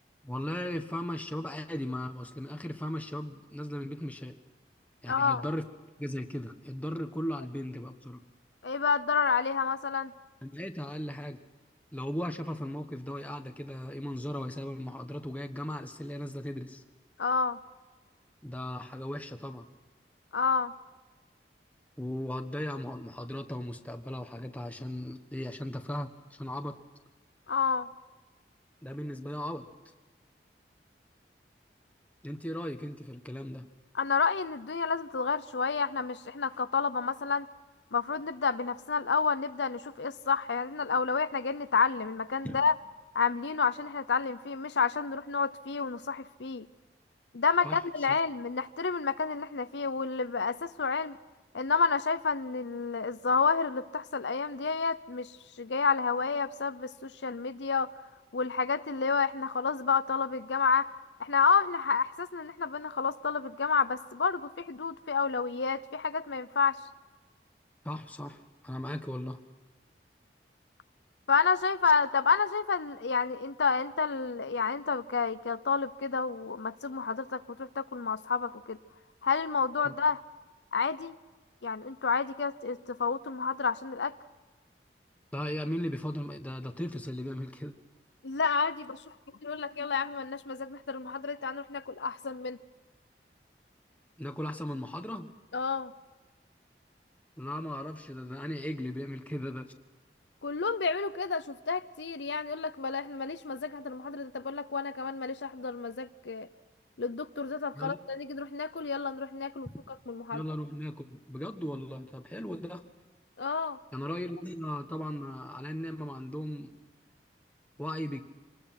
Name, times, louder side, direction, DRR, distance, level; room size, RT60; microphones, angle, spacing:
voice 1, 0.2-4.4 5.0-5.6 6.0-8.2 10.4-11.4 11.9-16.8 18.4-19.6 22.0-26.8 28.8-29.7 32.2-33.7 42.4-42.6 47.6-47.8 67.8-69.4 79.8-79.9 85.3-87.7 94.2-95.3 97.4-99.7 107.7-108.0 110.3-112.8 113.9-116.7 117.8-118.2, left 1 dB, 10° left, 6 dB, 1.2 m, -37 dB
voice 2, 5.1-5.4 8.6-10.1 17.2-17.6 20.3-20.7 27.5-27.9 33.9-37.5 37.9-42.7 43.1-46.7 47.3-51.2 51.5-57.9 58.3-60.9 61.2-66.8 71.3-78.8 79.2-80.2 80.7-81.2 81.6-84.2 88.2-89.0 89.4-92.6 95.5-95.9 100.4-106.5 107.0-110.4 113.4-113.8, left 5 dB, 90° left, 13 dB, 0.7 m, -29 dB
25.5 x 20.0 x 6.0 m, 1.3 s
head